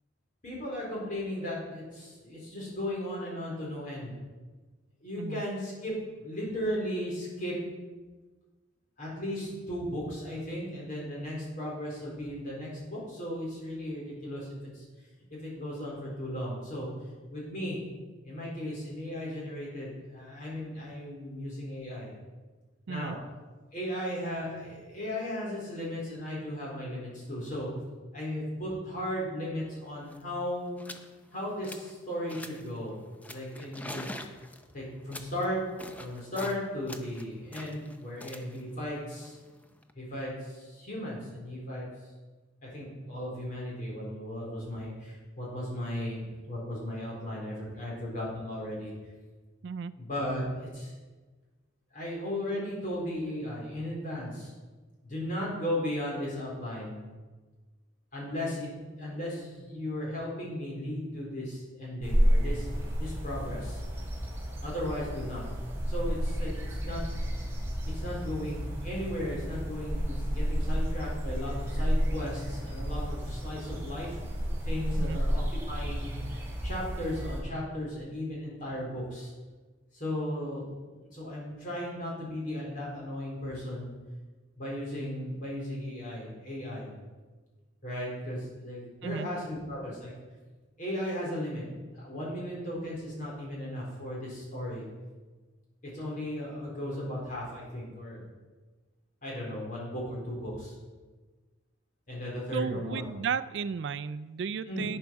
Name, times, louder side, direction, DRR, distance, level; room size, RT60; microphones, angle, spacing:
voice 1, 0.4-4.2 5.0-7.5 9.0-14.5 14.7-14.8 15.3-16.9 17.3-17.8 18.2-22.1 22.9-23.2 23.7-27.7 28.1-30.7 31.3-33.0 33.3-34.1 34.7-35.6 36.0-39.4 40.0-41.9 42.6-48.9 50.0-50.9 51.9-54.5 55.0-57.0 58.1-58.7 59.0-62.7 63.0-63.8 64.6-65.4 65.9-67.0 67.8-74.2 74.6-76.1 76.6-79.3 79.9-80.7 81.1-83.9 84.6-86.9 87.8-90.1 90.8-91.6 91.9-94.9 95.8-98.3 99.2-100.7 102.1-103.1 104.7-104.9, left 1 dB, 40° left, -4 dB, 4.3 m, -36 dB
pas mouillé gravier, 29.7-29.8 30.0-30.3 30.8-31.1 31.4-32.0 32.3-32.7 33.2-36.6 36.9-39.9, left 1 dB, 10° left, 0.5 m, -45 dB
sound 1, 62.0-77.4, equal, 15° right, 2.8 m, -31 dB
voice 2, 102.5-105.0, right 6 dB, 60° right, 15 dB, 0.3 m, -34 dB
11.5 x 9.6 x 4.7 m, 1.3 s
head